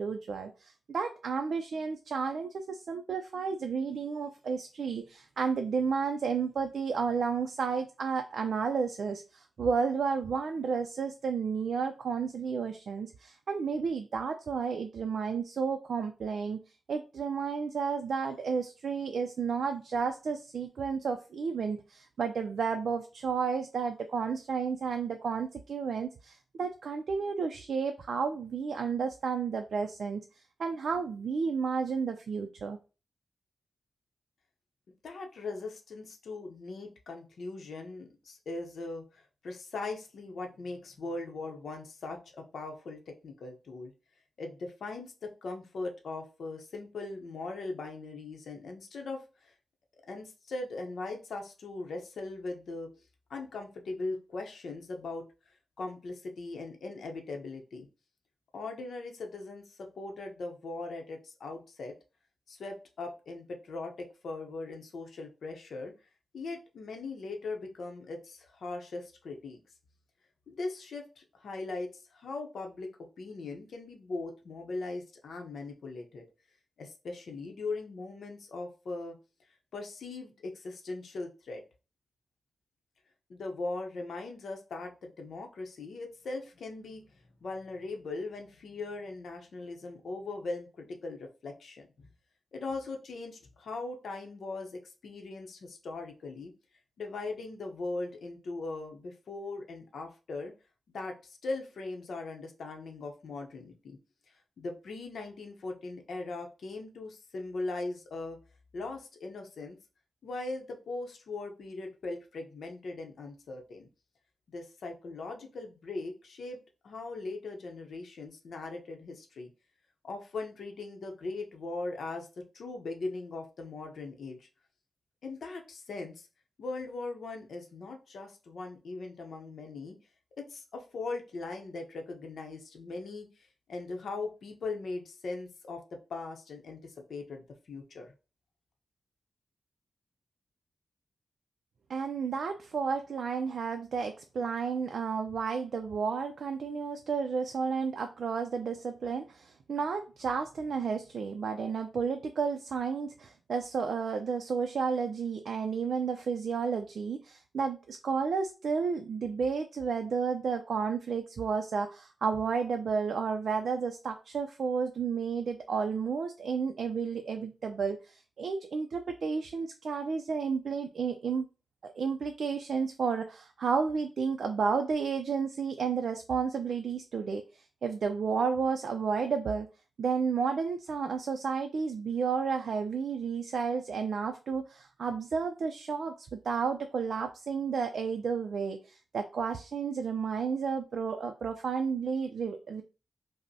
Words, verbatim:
usual. That ambitions challenges a simplifies reading of history and demands empathy alongside our analysis. World War One resists the near conciliations, and maybe that's why it remains so compelling. It reminds us that history is not just a sequence of events, but a web of choice that the constraints and the consequence that continue to shape how we understand the present and how we imagine the future. That resistance to neat conclusions is uh, precisely what makes World War One such a powerful technical tool. It defines the comfort of uh, simple moral binaries, and instead of instead invites us to wrestle with the uncomfortable questions about complicity and inevitability. Ordinary citizens supported the war at its outset, swept up in patriotic fervor and social pressure, yet many later become its harshest critiques. This shift highlights how public opinion can be both mobilized and manipulated, especially during moments of uh, perceived existential threat. The war reminds us that the democracy itself can be vulnerable when fear and nationalism overwhelm critical reflection. It also changed how time was experienced historically, dividing the world into a before and after that still frames our understanding of modernity. The pre nineteen fourteen era came to symbolize a lost innocence, while the post war period felt fragmented and uncertain. This psychological break shaped how later generations narrated history, often treating the Great War as the true beginning of the modern age. In that sense, World War One is not just one event among many, it's a fault line that recognized many and how people made sense of the past and anticipated the future. And that fault line helps to explain uh, why the war continues to resonate across the discipline, not just in a history, but in a political science, the, so, uh, the sociology, and even the physiology. That scholars still debate whether the conflicts was uh, avoidable or whether the structure forced made it almost inevitable. Each interpretation carries the impli- implications for how we think about the agency and the responsibilities today. If the war was avoidable, then modern so- societies bear a heavy resilience enough to observe the shocks without collapsing the either way. The questions remains a, pro- a profoundly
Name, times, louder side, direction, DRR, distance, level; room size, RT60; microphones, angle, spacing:
voice 1, 0.0-16.6 16.9-30.2 30.6-32.8 141.9-171.5 171.8-179.7 180.0-192.8, right 5 dB, 65° right, 5 dB, 0.3 m, -32 dB
voice 2, 35.0-43.9 44.4-49.5 50.1-52.9 53.3-55.2 55.8-57.9 58.5-61.9 62.5-65.9 66.3-69.6 70.5-72.9 73.2-76.2 76.8-79.1 79.7-81.6 83.3-87.1 87.4-92.1 92.5-96.5 97.0-100.5 100.9-104.0 104.6-108.4 108.7-109.8 110.2-113.9 114.5-119.5 120.0-122.3 122.5-124.5 125.2-126.2 126.6-130.0 130.4-135.8 136.1-138.1, left 3 dB, 70° left, 3 dB, 0.7 m, -40 dB
5.1 x 2.0 x 2.7 m, 0.32 s
wide cardioid pair, 175°, 0 cm